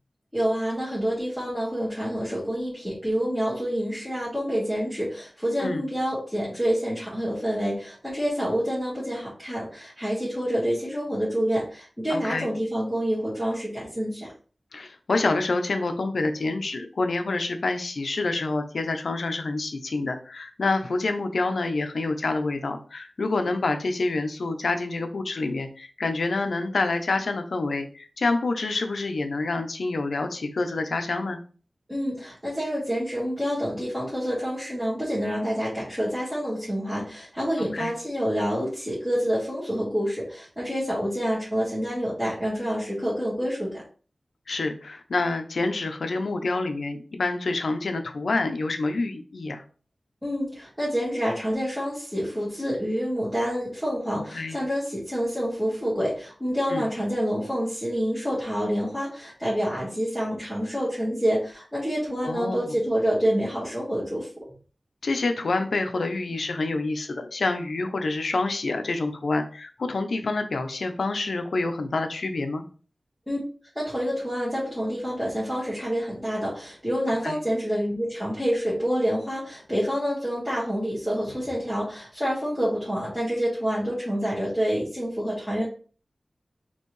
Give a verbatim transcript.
有啊，那很多地方呢会用传统手工艺品，比如苗族银饰啊、东北剪纸、福建木嗯，雕、剪缀，现场很有氛围。那这些小物件呢，不仅好看，还寄托着对新生活的祝愿。你对哪种 OK。地方工艺或装饰感兴趣啊？我小的时候见过东北的剪纸，过年或者是办喜事的时候贴在窗上是很喜庆的。那福建木雕呢也很有家的味道。如果能把这些元素加进这个布置里面，感觉呢能带来家乡的氛围。这样布置是不是也能让亲友聊起各自的家乡呢？嗯，那加入剪纸、木雕等地方特色装饰呢，不仅能让大家感受家乡的情怀，还会引发 OK。亲友聊起各自的风俗和故事。那这些小物件啊，成了情感纽带，让重要时刻更有归属感。是，那剪纸和这个木雕里面一般最常见的图案有什么寓意呀嗯，那剪纸啊，常见双喜、福字、鱼、牡丹、凤凰，？OK。象征喜庆、幸福、富贵。木雕呢，嗯。常见龙凤、麒麟、寿桃、莲花，代表啊吉祥、长寿、纯洁。那这些图案呢，都寄哦。托着对美好生活的祝福。这些图案背后的寓意是很有意思的，像鱼或者是双喜啊这种图案，不同地方的表现方式会有很大的区别吗嗯，那同一个图案在不同地方表现方式差别很大的，比如南方？OK。剪纸的鱼常配水波、莲花，北方呢则用大红底色和粗线条。虽然风格不同啊，但这些图案都承载着对幸福和团圆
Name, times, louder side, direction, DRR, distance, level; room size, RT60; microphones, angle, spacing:
voice 1, 0.3-14.3 31.9-43.8 50.2-64.5 73.3-73.4 73.8-85.7, equal, 5° right, -9 dB, 1.8 m, -27 dB
voice 2, 12.1-12.5 14.7-31.4 37.6-37.9 44.5-49.6 54.2-54.6 56.7-56.8 62.2-62.6 65.0-72.6 77.2-77.4, left 3 dB, 85° left, 7 dB, 0.6 m, -27 dB
4.4 x 3.0 x 3.2 m, 0.39 s
wide cardioid pair, 70°, 0 cm